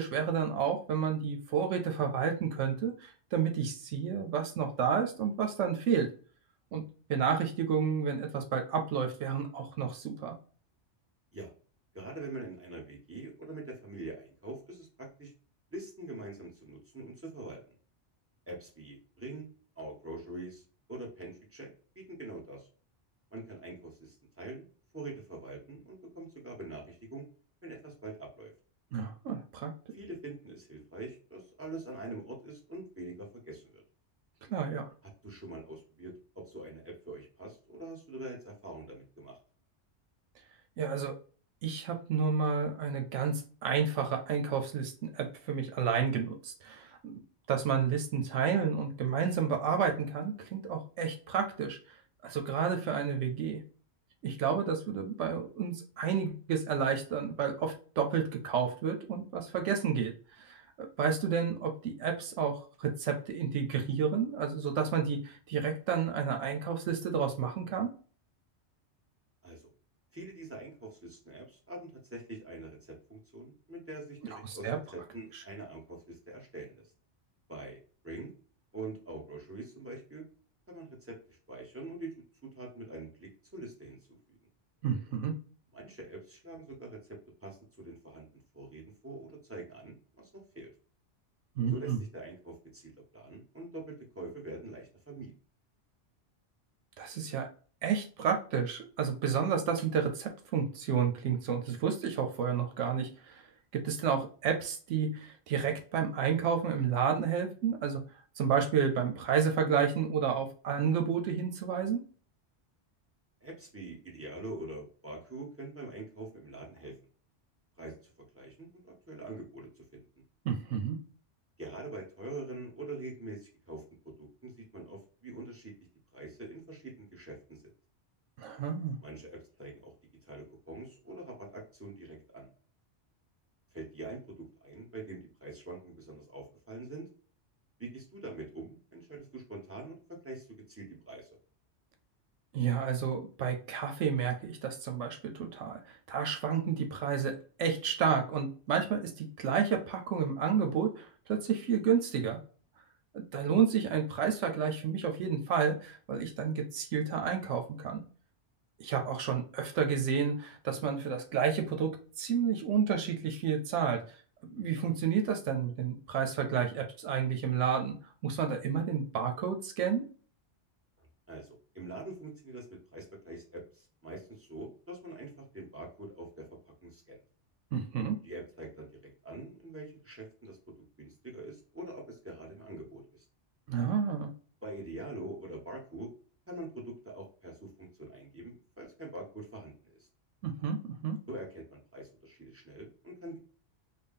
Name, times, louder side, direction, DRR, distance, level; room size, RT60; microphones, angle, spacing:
voice 1, 0.0-6.1 6.7-6.8 7.1-10.3 28.9-29.7 34.5-34.8 40.8-41.1 41.6-47.2 47.5-52.0 52.2-53.6 54.2-67.9 74.4-74.8 75.3-75.4 84.8-85.3 91.6-92.0 97.0-97.5 97.8-103.4 103.7-108.0 108.4-112.0 120.5-121.0 128.4-129.0 142.5-152.4 153.1-158.0 158.8-164.0 164.4-167.9 168.2-170.0 177.7-178.2 183.7-184.3 190.4-191.2, right 7 dB, 85° right, 5 dB, 0.9 m, -31 dB
voice 2, 11.9-15.3 15.7-17.6 18.5-19.5 19.8-20.6 20.9-22.7 23.3-24.6 24.9-27.3 27.6-28.5 29.9-33.8 35.2-39.4 69.4-69.7 70.1-74.2 74.5-76.8 77.5-77.8 78.0-78.3 78.7-80.2 80.7-82.1 82.4-84.0 85.7-87.0 87.4-88.2 88.5-90.7 91.7-95.3 113.4-116.9 117.8-120.0 121.6-123.8 124.2-125.7 126.1-127.7 129.0-129.9 130.2-132.5 133.7-137.1 137.8-141.4 171.0-177.2 178.2-180.6 181.0-183.2 184.6-186.1 186.5-189.7 191.3-193.4, right 2 dB, 15° right, -1 dB, 0.9 m, -44 dB
3.4 x 2.2 x 3.5 m, 0.40 s
omnidirectional pair, 1.2 m